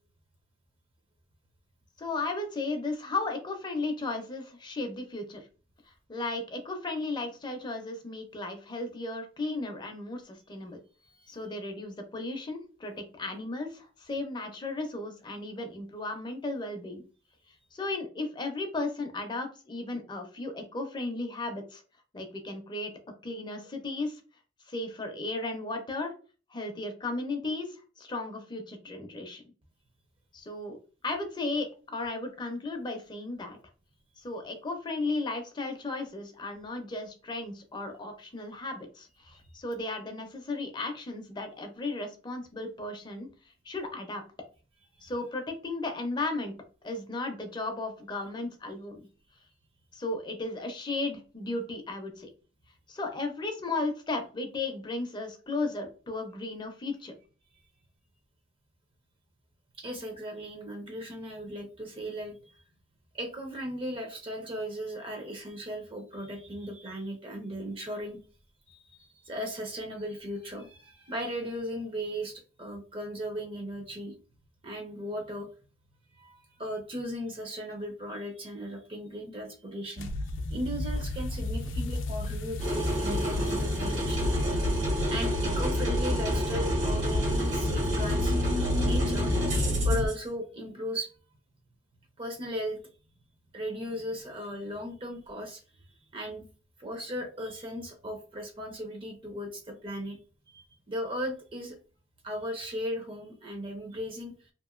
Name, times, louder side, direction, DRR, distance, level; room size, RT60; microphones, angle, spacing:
voice 1, 2.0-5.5 5.9-10.8 11.3-17.1 17.7-21.8 22.1-22.9 23.2-24.2 24.7-26.1 26.5-29.4 30.3-30.8 31.0-33.6 34.2-43.3 43.6-44.2 45.0-46.5 46.8-49.1 49.9-52.3 52.9-57.1, left 2 dB, 25° left, 5 dB, 0.5 m, -35 dB
voice 2, 59.8-62.5 63.1-68.2 68.7-74.1 74.6-75.5 76.1-84.3 85.1-88.4 88.8-89.3 89.8-91.1 92.2-92.8 93.5-95.6 96.1-96.4 96.8-100.2 100.5-101.8 102.2-104.3, equal, 30° right, 3 dB, 0.5 m, -37 dB
sound 1, 80.0-90.1, left 1 dB, 80° left, 0.5 m, -29 dB
sound 2, 82.6-90.1, right 1 dB, 70° right, 1.1 m, -32 dB
2.9 x 2.5 x 2.4 m, 0.36 s
head